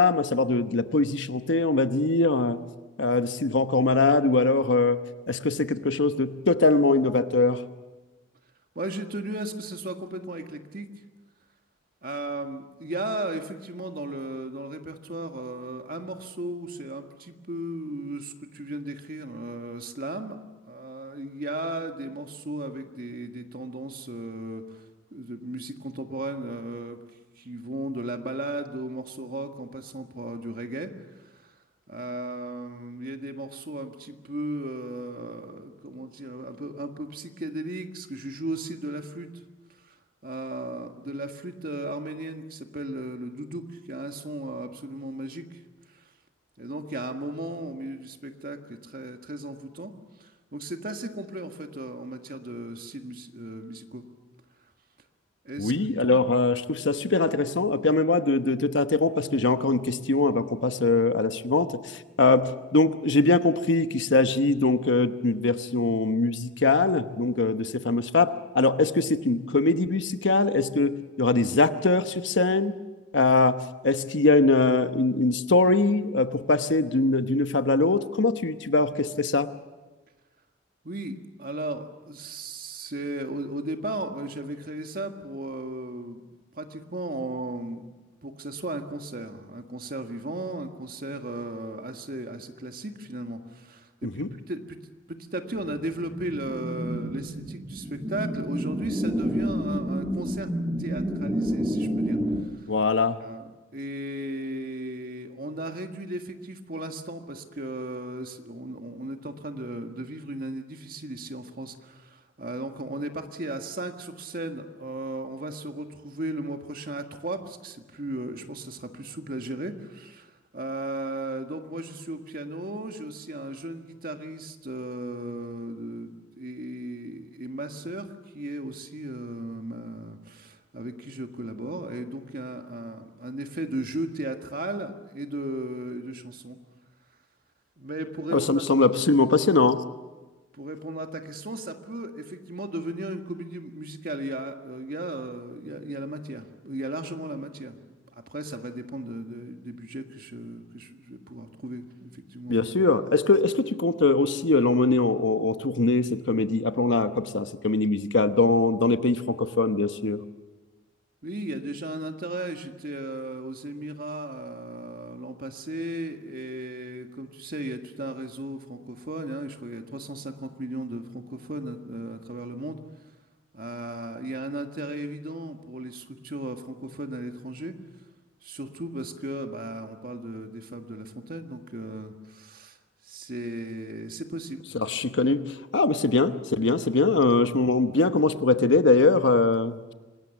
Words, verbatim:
à savoir de, de la poésie chantée, on va dire, euh, de style Grand Corps Malade, ou alors euh, est-ce que c'est quelque chose de totalement innovateur? Moi, j'ai tenu à ce que ce soit complètement éclectique. Euh, Il y a effectivement dans le, dans le répertoire euh, un morceau où c'est un petit peu euh, ce que tu viens de décrire, euh, slam. Euh, Il y a des morceaux avec des, des tendances euh, de musique contemporaine euh, qui vont de la ballade au morceau rock en passant par du reggae. Euh, il y a des morceaux un petit peu, euh, comment dire, un peu, un peu psychédéliques, parce que je joue aussi de la flûte, euh, de la flûte euh, arménienne qui s'appelle euh, le doudouk, qui a un son euh, absolument magique. Et donc il y a un moment au milieu du spectacle qui est très, très envoûtant. Donc c'est assez complet en fait euh, en matière de styles mus- euh, musicaux. Est-ce Oui, que... alors euh, je trouve ça super intéressant. Euh, Permets-moi de, de- de t'interrompre parce que j'ai encore une question avant qu'on passe euh, à la suivante. Euh, donc j'ai bien compris qu'il s'agit donc euh, d'une version musicale donc euh, de ces fameuses fables. Alors est-ce que c'est une comédie musicale? Est-ce qu'il y aura des acteurs sur scène? Euh, est-ce qu'il y a une, euh, une, une story euh, pour passer d'une d'une fable à l'autre? Comment tu, tu vas orchestrer ça? Oui, alors c'est au, au départ euh, j'avais créé ça pour euh, pratiquement en- pour que ça soit un concert, un concert vivant, un concert euh, assez assez classique finalement. Et puis Mhm. petit, petit- petit à petit on a développé le- l'esthétique du spectacle. Aujourd'hui ça devient un, un concert théâtralisé si je peux dire. Voilà. Et on a réduit l'effectif pour l'instant parce que c'est- on, on est en train de, de vivre une année difficile ici en France. Euh, donc on est parti à cinq sur scène. Euh, on va se retrouver le mois prochain à trois parce que c'est plus, euh, je pense que ce sera plus souple à gérer. Euh, donc moi je suis au piano, j'ai aussi un jeune guitariste euh, et, et ma sœur qui est aussi euh, ma- avec qui je collabore. Et donc il y a un, un- un effet de jeu théâtral et de, de chansons. Mais pour Ah, ça me répondre semble à, absolument passionnant. pour répondre à ta question, ça peut effectivement devenir une comédie musicale. Il y a, euh, il y a, euh, il y a, il y a la matière, il y a largement la matière. Après, ça va dépendre de- de- des budgets que je, que je je vais pouvoir trouver, effectivement. Bien sûr. Est-ce que, est-ce que tu comptes euh, aussi euh, l'emmener en, en- en tournée, cette comédie, appelons-la comme ça, cette comédie musicale, dans, dans les pays francophones, bien sûr? Oui, il y a déjà un intérêt. J'étais euh, aux Émirats euh, l'an passé et comme tu sais, il y a tout un réseau francophone. Hein, je crois qu'il y a trois cent cinquante millions de francophones euh, à travers le monde. Euh, il y a un intérêt évident pour les structures euh, francophones à l'étranger, surtout parce que bah, on parle de- des fables de La Fontaine, donc euh, c'est c'est possible. C'est archi connu. Ah, mais c'est bien, c'est bien, c'est bien. Euh, je me demande bien comment je pourrais t'aider d'ailleurs. euh,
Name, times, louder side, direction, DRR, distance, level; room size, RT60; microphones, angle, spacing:
voice 1, 0.0-2.6 3.0-5.0 5.3-7.7 55.6-61.8 62.2-72.7 73.1-79.5 94.0-94.3 102.7-103.2 138.3-139.8 152.5-160.2 184.7-189.9, left 3 dB, 85° left, 10 dB, 1.0 m, -22 dB
voice 2, 8.8-10.9 12.0-20.4 20.7-24.9 25.1-27.0 27.4-31.5 31.9-39.3 39.8-40.0 40.2-45.5 45.9-46.0 46.6-49.9 50.2-54.0 55.5-55.7 56.1-56.2 80.8-86.2 86.5-87.9 88.2-94.8 95.1-100.5 100.8-102.7 103.2-136.6 137.8-138.5 140.5-147.8 148.1-152.6 161.2-172.8 173.5-177.8 178.4-182.8 183.0-184.8, right 1 dB, 50° right, 6 dB, 1.7 m, -36 dB
sound 1, 95.7-102.4, equal, 15° right, 1.8 m, -29 dB
26.0 x 20.0 x 7.2 m, 1.2 s
head